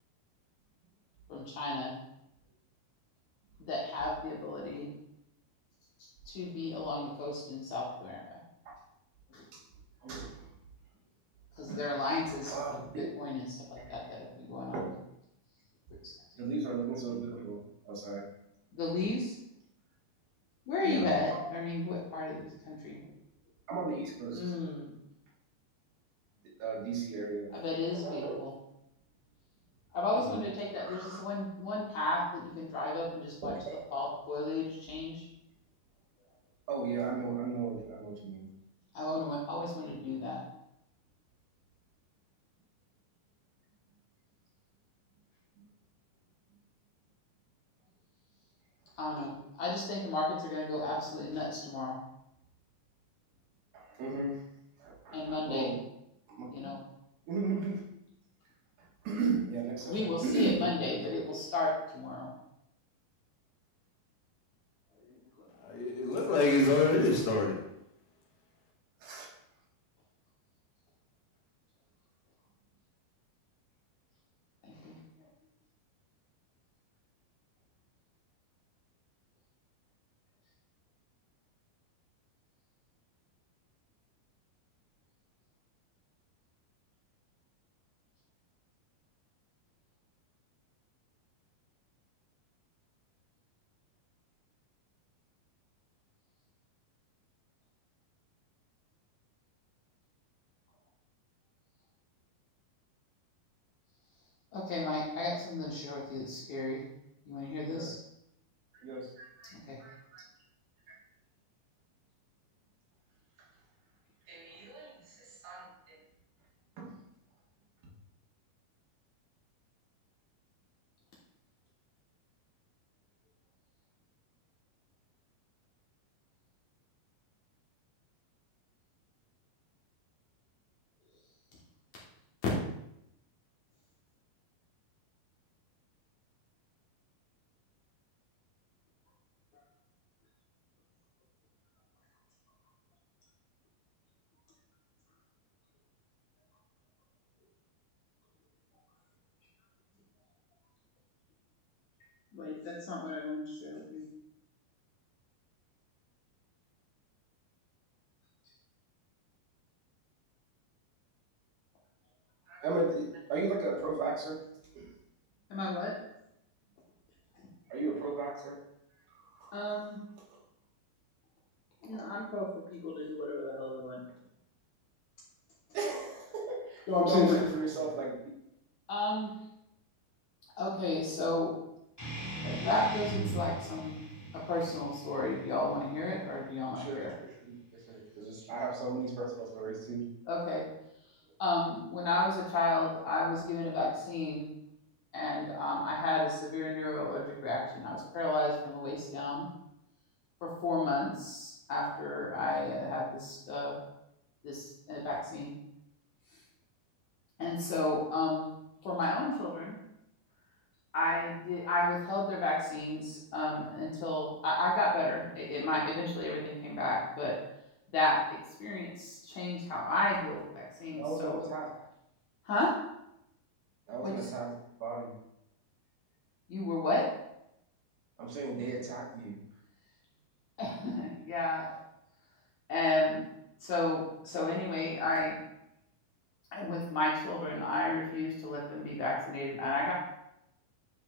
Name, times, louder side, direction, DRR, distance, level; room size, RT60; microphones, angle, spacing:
voice 1, 1.3-1.9 3.6-4.9 6.3-8.2 9.3-9.5 11.6-14.8 18.7-19.4 20.7-23.1 24.3-25.0 27.5-28.5 29.9-33.5 33.9-35.3 38.9-40.4 49.0-49.3 49.6-52.0 55.1-55.7 56.5-56.8 59.9-62.3 74.6-75.0 104.5-106.8 107.3-108.0 109.5-109.8 152.3-154.0 165.5-165.9 169.5-170.0 171.8-174.0 176.9-177.4 177.7-177.8 178.9-179.3 180.6-181.5 182.4-183.9 184.3-187.1 188.6-188.7 190.3-190.6 191.4-194.5 195.1-199.5 200.4-203.7 204.4-205.5 207.4-208.5 208.8-209.7 210.9-217.4 217.9-218.2 218.6-221.5 222.5-222.7 224.0-224.3 226.5-227.1 230.6-231.8 232.7-233.2 233.6-235.4 236.5-239.9, left 2 dB, 65° left, -4 dB, 2.0 m, -33 dB
voice 2, 10.0-10.5 11.7-11.8 12.3-13.0 14.7-15.0 16.4-18.2 20.8-21.5 23.7-24.5 26.4-27.6 27.9-28.4 30.2-30.4 30.8-31.2 33.4-33.7 36.7-38.5 49.2-49.3 53.7-54.4 54.8-55.8 56.3-56.5 57.3-57.8 59.0-61.1 69.0-69.3 107.7-107.9 108.8-109.5 109.8-110.3 114.3-116.0 116.8-117.0 162.5-164.4 164.7-164.9 167.7-168.6 169.2-169.6 175.7-178.1 186.8-190.0 220.9-221.7 223.9-224.5 224.8-225.1 228.2-229.4, right 3 dB, 75° right, -3 dB, 3.1 m, -36 dB
voice 3, 65.5-67.6, left 2 dB, 80° left, -1 dB, 3.1 m, -27 dB
sound 1, 182.0-187.0, right 1 dB, 10° left, 0.8 m, -40 dB
9.4 x 5.2 x 2.2 m, 0.79 s
omnidirectional pair, 4.3 m